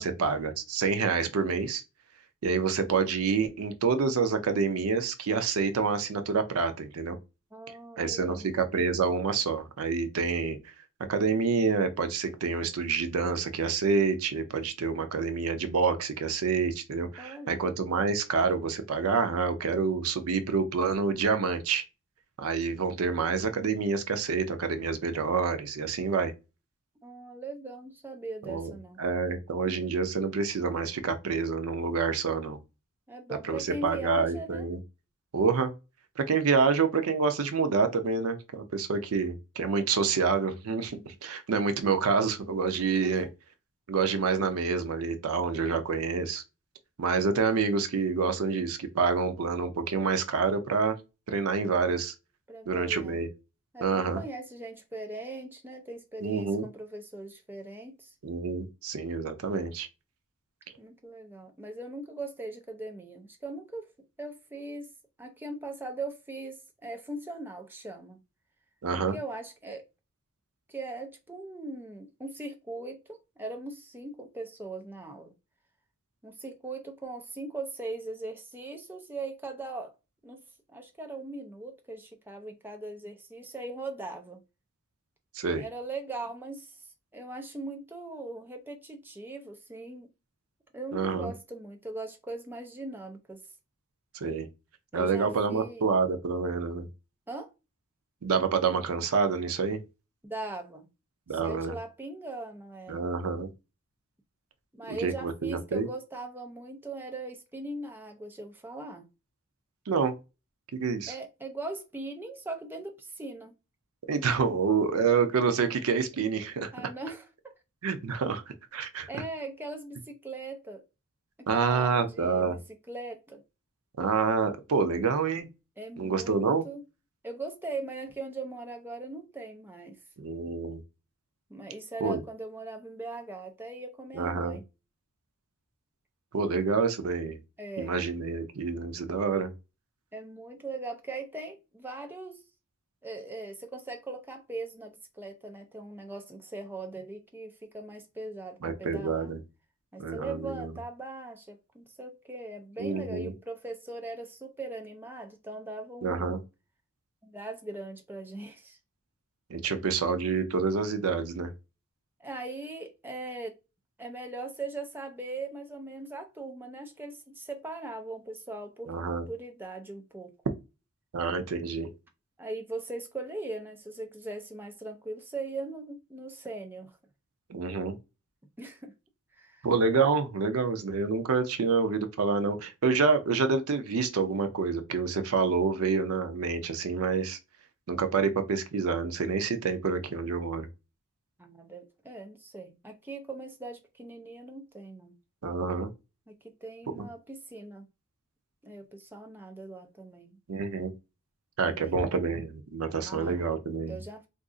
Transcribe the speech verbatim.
Você paga cem reais por mês, e aí você pode ir em todas as academias que aceitam a assinatura prata, entendeu? Ah, Aí você não fica preso a uma só. Aí tem academia, pode ser que tenha um estúdio de dança que aceite, aí pode ter uma academia de boxe que aceite, entendeu? Aí olha. quanto mais caro você pagar, ah, eu quero subir para o plano diamante. Aí vão ter mais academias que aceitam, academias melhores, e assim vai. Ah, legal, não sabia dessa Então, não. é, então hoje em dia você não precisa mais ficar preso num lugar só, não. É Dá bom para pra você quem pagar viaja, isso né? aí. Porra. Pra quem viaja ou pra quem gosta de mudar também, né? Aquela pessoa que, que é muito sociável. Não é muito meu caso. Eu gosto de ir, gosto de ir mais na mesma ali e tal, onde eu já conheço. Mas eu tenho amigos que gostam disso, que pagam um plano um pouquinho mais caro pra treinar em várias Pra durante o variar. mês. É bom que Aham. conhece gente diferente, né? Tem experiência com Uhum. professores diferentes. Uhum. Sim, exatamente. Muito legal. Mas eu nunca gostei de academia. Acho que eu nunca fi- eu fiz. Aqui ano passado eu fiz é, funcional, que chama. Que Aham. eu acho que é, que é tipo um, um circuito. Éramos cinco pessoas na aula. Um circuito com cinco ou seis exercícios, e aí cada. não s- Acho que era um minuto que a gente ficava em cada exercício, e aí rodava. Sei. Era legal, mas eu acho muito repetitivo, sim. Eu não Aham. gosto muito, eu gosto de coisas mais dinâmicas. Sei. É Eu já legal pra dar uma vi. suada, pelo menos, né? Hã? Dava pra dar uma cansada nisso aí? Dava. Saía Dava, de né? lá pingando, é. Aham. O Mas eu que que já você já fiz que eu fez? gostava muito, era spinning na água, deixa eu falar. Não. O que que é isso? É, é igual spinning, só que dentro da piscina. Então, o- é que eu não sei o que que é spinning. Ah, não. Não. É aquelas bicicletas, aquela aula Ah, de tá. bicicleta. Ah, pô, legal, hein? É Não gostou, não? muito. Eu gostei, mas aqui onde eu moro agora não tem mais. Hum, Mas isso era pô, quando eu morava em B H, até ia com minha aham. mãe. Pô, legal isso daí. É, Imaginei aqui, deve ser da hora. é muito legal, porque aí tem vários. É, é, você consegue colocar peso na bicicleta, né? Tem um negocinho que você roda ali que fica mais pesado para Mais pedalar. pesada. Aí você Aham, legal. levanta, abaixa, não sei o quê. É bem legal. E o Uhum. professor era super animado, então dava um Aham. gás grande pra gente. E tinha o pessoal de todas as idades, né? Aí é, é melhor você já saber mais ou menos a turma, né? Acho que eles se separavam o pessoal por, Aham. por idade um pouco. Ah, entendi. Aí você escolhia, né? Se você quisesse mais tranquilo, você ia no, no sênior. Uhum. Pô, legal, legal. Isso daí eu nunca tinha ouvido falar, não. Eu já, eu já devo ter visto alguma coisa, porque você falou, veio na mente, assim, mas nunca parei pra pesquisar. Não sei nem se tem por aqui onde eu moro. Ah, deve- é, não sei. Aqui, como é cidade pequenininha, não tem, não. Aham. Aqui tem Pô, uma piscina. É, o pessoal nada lá também. uhum. Ah, que é bom É, também. Natação é ah, legal eu também. já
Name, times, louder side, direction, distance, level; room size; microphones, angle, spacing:
voice 1, 0.0-1.8 2.4-7.2 8.0-10.6 11.0-21.8 22.4-26.3 28.5-32.6 33.4-34.8 35.3-35.7 36.2-43.3 43.9-46.4 47.0-51.0 51.3-52.1 52.7-53.3 53.8-54.2 56.2-56.7 58.2-59.9 68.8-69.2 85.3-85.6 90.9-91.3 94.2-94.5 94.9-96.9 98.2-99.8 101.3-101.7 102.9-103.5 104.9-105.9 109.9-110.1 110.7-111.2 114.1-116.7 117.8-118.4 118.7-119.2 121.5-122.6 124.0-125.5 126.0-126.6 130.2-130.8 132.0-132.2 134.1-134.6 136.3-137.4 137.8-139.5 148.6-149.4 150.0-150.7 152.8-153.3 156.0-156.4 159.5-161.5 168.9-169.2 171.1-171.9 177.5-178.0 179.6-187.4 187.9-190.7 195.4-195.9 197.0-197.1 200.5-200.9 201.6-204.0, right 5 dB, 85° right, 0.5 m, -27 dB
voice 2, 7.5-8.5 17.2-17.6 27.0-29.0 33.1-34.7 42.9-43.2 52.5-53.2 53.7-58.1 60.8-63.9 64.2-64.9 65.2-68.2 69.1-69.8 70.7-75.3 76.2-79.9 80.2-80.4 80.7-84.4 85.6-86.9 87.1-90.1 90.7-93.4 94.9-95.8 97.3-97.5 100.2-100.9 101.3-103.0 104.7-109.1 111.1-113.5 116.7-117.5 119.1-120.8 121.4-122.6 122.9-123.4 125.8-126.4 126.6-126.8 127.2-130.0 131.5-134.6 137.6-137.9 140.1-142.4 143.0-149.3 149.9-156.4 157.2-158.8 162.2-163.6 164.0-168.9 169.3-170.3 172.4-177.0 178.6-178.9 179.3-179.7 191.4-195.1 196.3-197.9 198.6-200.4 201.6-202.0 203.1-203.4 203.9-204.3, right 2 dB, 10° right, 0.4 m, -40 dB
2.5 x 2.3 x 3.6 m
head